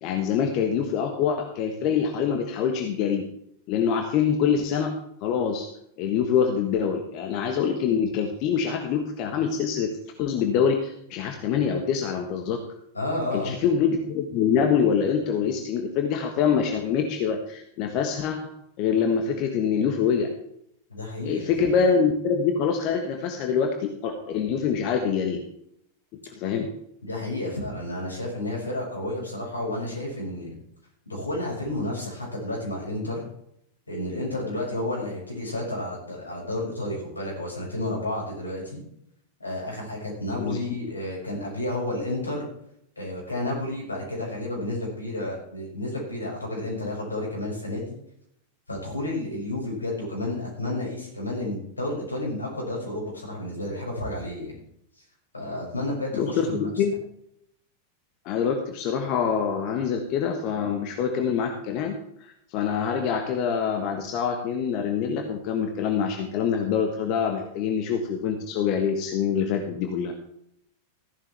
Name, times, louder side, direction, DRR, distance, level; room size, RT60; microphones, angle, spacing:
voice 1, 0.0-3.2 3.7-4.9 5.2-5.7 6.0-9.9 10.2-12.6 13.3-18.5 18.8-20.3 21.3-25.4 26.3-26.7 40.4-40.6 56.1-56.9 58.2-70.3, left 7 dB, 40° left, 4 dB, 1.3 m, -25 dB
voice 2, 12.9-13.6 20.9-21.5 27.0-30.5 31.1-33.3 33.9-38.8 39.4-42.5 43.0-48.0 48.7-54.6 55.3-56.7, left 1 dB, 80° left, -2 dB, 5.5 m, -31 dB
14.5 x 11.0 x 3.5 m, 0.73 s
figure-of-eight pair, 90°, 0 cm